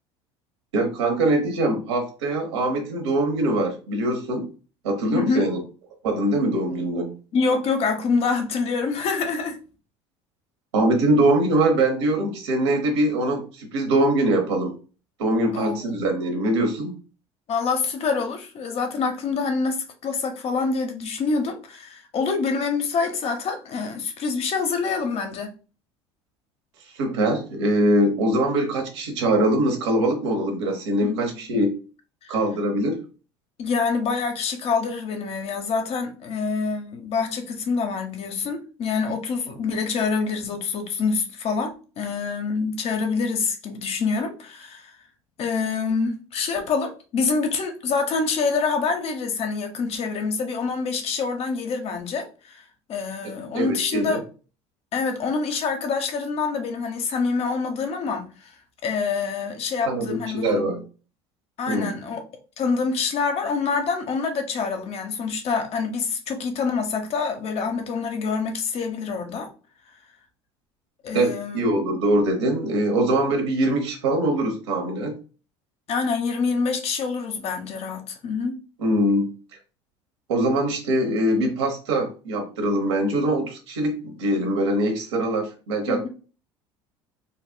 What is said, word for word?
Ya kanka ne diyeceğim? Haftaya Ahmet'in doğum günü var biliyorsun. Hı Hatırlıyor musun hı. yani? Kutmadın değil mi doğum gününü? Yok yok aklımda hatırlıyorum. Ahmet'in doğum günü var. Ben diyorum ki senin evde bir ona sürpriz doğum günü yapalım. Doğum günü partisi Oo. düzenleyelim. Ne diyorsun? Vallahi süper olur. E, Zaten aklımda hani nasıl kutlasak falan diye de düşünüyordum. Olur benim ev müsait zaten. E, sürpriz bir şey hazırlayalım bence. Süper. Ee, o zaman böyle kaç kişi çağıralım? Nasıl kalabalık mı olalım biraz? Senin ev kaç kişiyi kaldırabilir? Yani bayağı kişi kaldırır benim ev ya. Zaten e, bahçe kısmı da var biliyorsun. Yani otuz bile çağırabiliriz. otuz otuzun üstü falan. E, çağırabiliriz gibi düşünüyorum. Ee, şey yapalım. Bizim bütün zaten şeylere haber veririz. Hani yakın çevremizde bir on on beş kişi oradan gelir bence. Ee, onun Evet dışında gelir. evet onun iş arkadaşlarından da benim hani samimi olmadığım ama ee, şey yaptığım Tanıdığım hani kişiler böyle var. Hı. aynen o tanıdığım kişiler var. Onlardan onları da çağıralım yani. Sonuçta hani biz çok iyi tanımasak da böyle Ahmet onları görmek isteyebilir orada. Evet iyi Ee, olur doğru dedin. Ee, o zaman böyle bir yirmi kişi falan oluruz tahminen. aynen yirmi yirmi beş kişi oluruz bence rahat. Hı hı. Hmm. O zaman işte e, bir pasta yaptıralım bence. O zaman otuz kişilik diyelim böyle hani ekstralar. Belki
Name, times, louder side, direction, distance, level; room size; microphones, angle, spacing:
voice 1, 0.7-4.5 4.8-5.6 6.0-7.1 10.7-14.8 15.2-17.0 26.9-31.8 32.3-33.0 53.5-54.2 59.9-60.8 61.7-61.9 71.1-75.1 78.8-79.3 80.3-86.1, right 1 dB, 85° right, 1.0 m, -23 dB
voice 2, 5.1-5.5 7.3-9.6 15.5-16.0 17.5-25.5 31.0-31.4 32.2-32.3 33.6-44.9 45.4-52.6 52.9-54.2 54.9-58.5 58.8-60.6 61.6-62.2 62.6-69.5 71.0-71.7 75.9-78.5 85.9-86.1, left 4 dB, 45° left, 0.9 m, -26 dB
4.1 x 2.4 x 2.2 m
hypercardioid pair, 80°, 14 cm